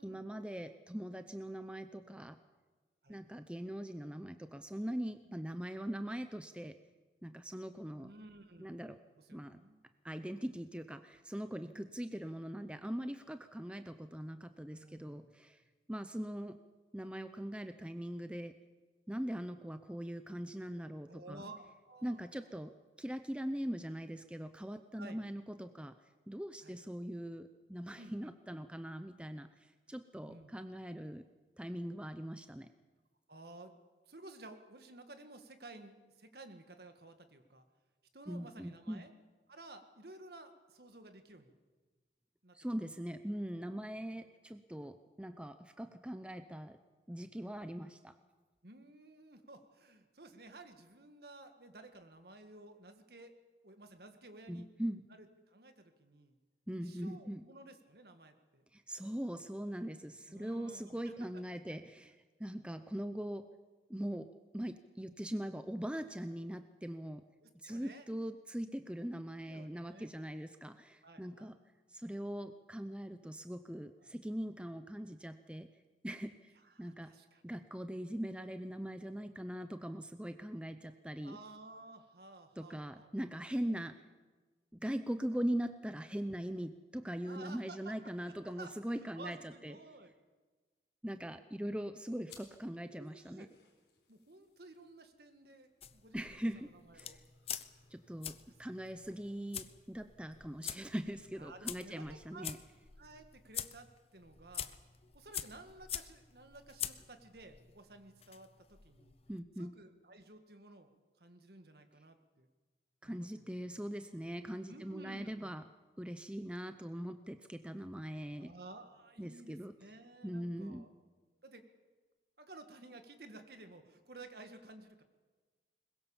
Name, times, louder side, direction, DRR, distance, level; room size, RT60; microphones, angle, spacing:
voice 1, 0.0-2.4 3.1-6.7 7.2-8.1 8.6-9.0 9.3-9.6 10.0-15.6 15.9-16.6 16.9-18.5 19.1-21.4 22.0-22.7 23.0-25.9 26.3-31.2 31.6-32.7 38.3-39.1 42.5-46.8 47.1-48.1 54.5-55.0 56.7-57.5 58.7-63.5 63.9-64.3 64.5-67.2 67.6-71.6 71.9-75.7 76.0-76.5 76.8-77.1 77.4-81.4 82.6-83.9 84.7-89.8 91.0-93.5 96.1-97.2 97.9-98.3 98.6-102.6 109.3-109.7 113.0-115.6 116.0-118.5 119.2-119.7 120.2-120.9, equal, 5° right, 9 dB, 0.6 m, -41 dB
voice 2, 8.0-8.9 9.2-9.8 14.7-15.3 21.1-22.5 25.0-25.2 26.6-26.8 28.0-28.6 30.3-30.5 33.3-33.7 34.1-37.6 38.1-39.1 39.5-41.6 42.4-42.6 48.6-53.3 53.6-54.7 55.1-56.4 56.8-58.6 60.3-61.4 67.4-68.1 69.5-70.1 71.0-71.5 74.0-74.1 76.6-77.4 81.2-83.1 87.2-90.1 92.9-93.5 94.1-97.2 98.5-98.6 101.4-102.7 103.0-104.7 105.1-109.2 109.6-110.9 111.2-112.5 113.0-113.5 114.7-115.5 117.9-118.1 118.3-120.9 121.4-121.7 122.4-125.0, right 2 dB, 60° right, 8 dB, 1.8 m, -54 dB
sound 1, 92.2-101.2, left 7 dB, 70° left, 4.0 m, -67 dB
sound 2, 95.8-109.4, left 10 dB, 35° left, 0.7 m, -46 dB
22.0 x 21.0 x 7.2 m, 1.3 s
head